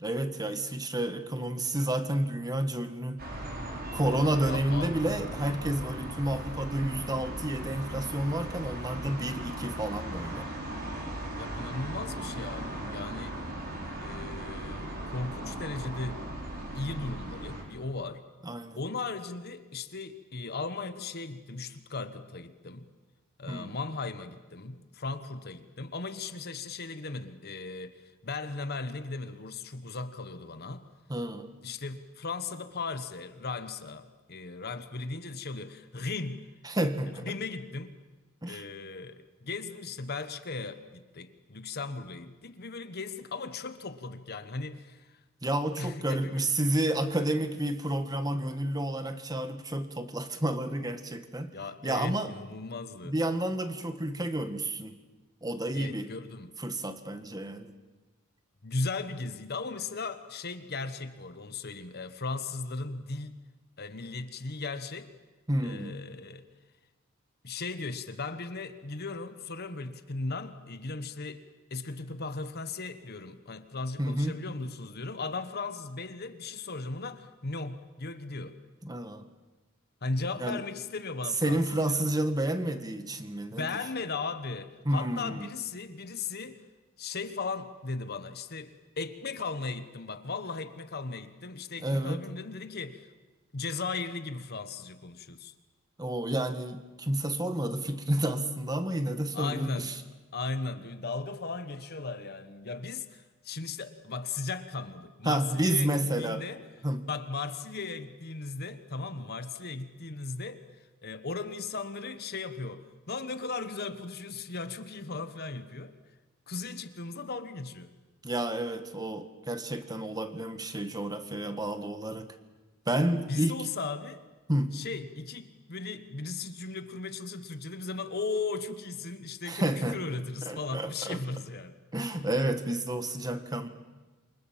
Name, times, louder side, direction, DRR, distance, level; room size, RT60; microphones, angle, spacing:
voice 1, 0.0-3.3 3.9-10.5 18.4-18.8 23.5-23.8 31.1-31.5 36.6-37.4 38.4-38.6 45.4-51.5 51.8-52.3 53.0-54.9 55.4-56.1 56.6-57.7 65.5-66.0 74.0-74.4 78.8-79.2 80.4-80.7 81.4-83.8 84.8-85.5 91.8-92.2 96.0-99.9 105.2-106.4 106.8-107.1 118.2-122.3 122.9-123.6 124.5-124.8 129.5-130.0 130.4-131.2 131.9-133.7, right 1 dB, 20° right, 9 dB, 1.6 m, -30 dB
sound 1, 3.2-17.6, right 1 dB, 45° right, 5.5 m, -38 dB
voice 2, 4.5-4.9 11.4-13.4 14.0-16.2 16.7-18.2 18.8-22.8 23.4-30.8 31.6-36.4 37.2-37.9 38.5-45.1 45.8-46.4 51.5-53.1 55.7-56.5 58.6-63.4 63.8-65.1 65.6-66.4 67.4-71.4 71.7-78.6 80.0-82.1 83.6-86.6 87.0-93.1 93.5-95.5 99.3-100.0 100.3-106.6 107.1-110.6 111.0-115.9 116.5-117.9 123.3-124.2 124.7-131.7, left 3 dB, 50° left, 10 dB, 1.2 m, -37 dB
28.0 x 24.5 x 7.4 m, 1.2 s
head